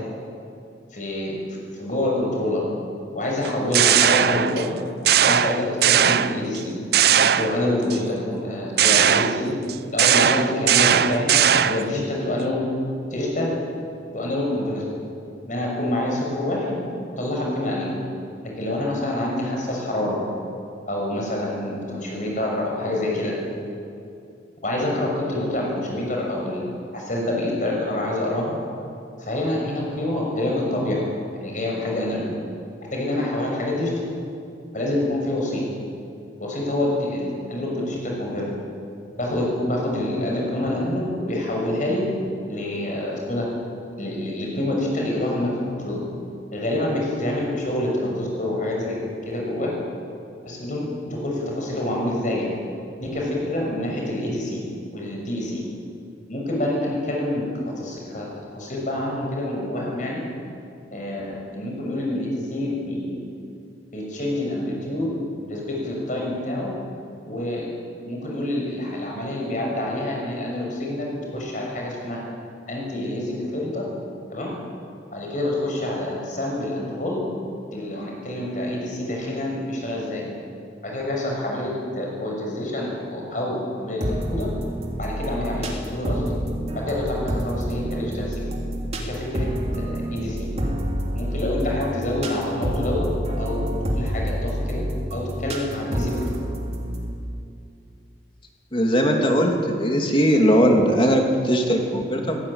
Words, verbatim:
في في جوه البطوله وعايز احولها لحاجه بالحب، ساعتها اقدر استخدم الاي سي وانا ديجيتال الاي سي. لو انا عندي كلمه بتاعي هو ديجيتال تو انالوج، ديجيتال تو انالوج كونفرتر، ان انا يكون معايا صفر وواحد اطلعها قيمه انالوج. لكن لو انا مثلا عندي حساس حراره او مثلا بوتنشيوميتر او حاجه زي كده وعايز اقرا الكنترول بتاع البوتنشيوميتر او الحساس ده بايد درجه انا عايز اقراها، فهنا هنا القيمه جايه من الطبيعه، يعني جايه من حاجه انالوج، محتاج ان انا احولها لحاجه ديجيتال، فلازم يكون في وسيط. الوسيط هو الانالوج ديجيتال كونفرتر، باخد باخد القيمه انالوج بيحولها لي لقيمه ديجيتال يقراها من الكنترول. غالبا بتتعمل بشغل ترانزستور وحاجات زي كده جواه، بس بدون دخول في تفاصيل هو عامل ازاي. دي كفكره من ناحيه الاي سي والدي سي. ممكن بقى نبدا نتكلم تفاصيل تفاصيل بقى عنهم كده وهم يعني آه ممكن نقول ان الاي سي بيتشينج الامبليتيود ريسبكت التايم بتاعه، وممكن نقول العمليه اللي بيعدي عليها ان الانالوج سيجنال تخش على حاجه اسمها انتي اليزنج فلتر، تمام؟ بعد كده بتخش على سامبل اند هولد اللي هنتكلم كاي دي سي داخليا بيشتغل ازاي. بعد كده بيحصل عمليه كوانتيزيشن او بريدكتور، بعد كده عمليه عمليه بعد كده بتعمل ترانسليت ريجستر كفكره اي دي سي. ممكن لو انت حابب تزود على الموضوع دوت او تقول حاجه اضافه كده او تتكلم عن اي دي سي. زي ما انت قلت الاي دي سي اللي هو الانالوج ديجيتال كونفرتر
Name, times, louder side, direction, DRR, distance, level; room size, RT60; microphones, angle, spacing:
voice 1, 0.9-1.4 1.8-2.6 3.1-4.7 5.2-6.7 7.3-9.5 9.9-11.3 11.6-12.6 13.1-13.5 14.1-14.8 15.5-16.8 17.1-17.9 18.6-20.2 20.9-23.3 24.6-26.6 26.9-28.5 29.2-31.0 31.4-32.3 32.9-33.9 34.7-35.6 36.4-38.4 39.2-42.0 42.5-43.4 44.0-45.5 45.8-46.0 46.5-49.7 50.4-52.5 53.0-54.6 54.9-55.6 56.3-57.4 57.8-60.2 60.9-63.2 63.9-65.1 65.5-66.7 67.2-67.7 68.0-72.2 72.7-73.8 74.3-74.5 75.1-77.2 77.6-80.2 80.8-84.5 85.0-86.3 86.7-88.5 89.0-89.5 89.7-90.5 91.1-93.1 93.4-94.8 95.1-96.3, left 1 dB, 45° left, -2 dB, 6.3 m, -27 dB
sound 1, 3.4-4.7 5.1-6.6 6.9-8.0 8.8-12.0, right 9 dB, 60° right, 0.6 m, -19 dB
sound 2, 84.0-97.1, equal, 35° right, 3.4 m, -28 dB
voice 2, 98.7-102.4, equal, 30° left, 2 dB, 2.7 m, -19 dB
23.5 x 18.5 x 8.9 m, 2.4 s
head